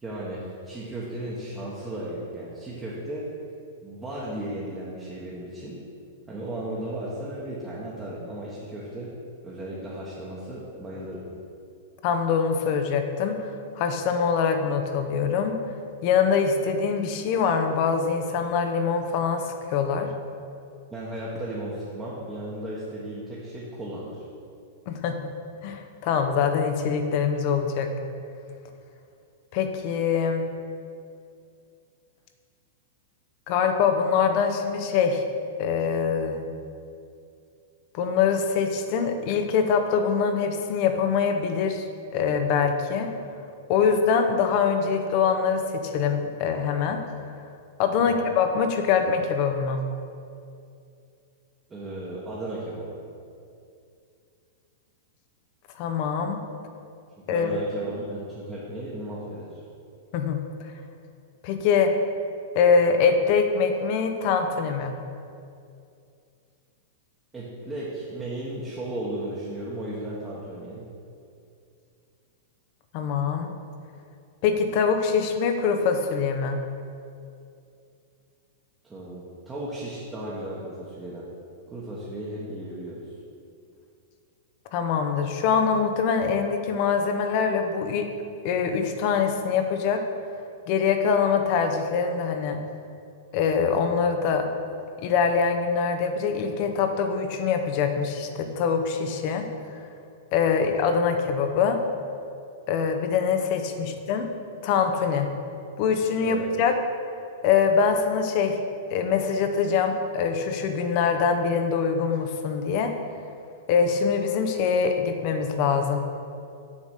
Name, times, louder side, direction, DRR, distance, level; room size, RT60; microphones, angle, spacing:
voice 1, 0.0-3.3 3.8-5.8 6.3-9.1 9.4-11.4 20.9-24.2 48.0-48.3 51.7-53.0 57.3-59.6 67.3-70.8 78.8-81.3 81.7-83.1 106.2-106.4, right 1 dB, 15° right, -7 dB, 1.1 m, -35 dB
voice 2, 12.0-13.5 13.8-15.6 16.0-20.1 24.9-25.3 25.6-27.9 29.5-30.5 33.5-35.2 35.6-36.4 37.9-41.8 42.1-43.1 43.7-47.0 47.8-49.8 55.8-56.4 57.3-57.5 60.1-60.4 61.4-61.9 62.5-64.9 72.9-73.5 74.4-76.6 84.7-88.1 88.4-90.0 90.7-92.6 93.3-94.5 95.0-99.4 100.3-101.8 102.7-104.3 104.6-105.3 105.8-106.7 107.4-108.5 108.9-112.9 113.7-116.1, left 6 dB, 45° left, 6 dB, 0.7 m, -24 dB
7.1 x 4.0 x 6.4 m, 2.5 s
supercardioid pair, 150°, 0 cm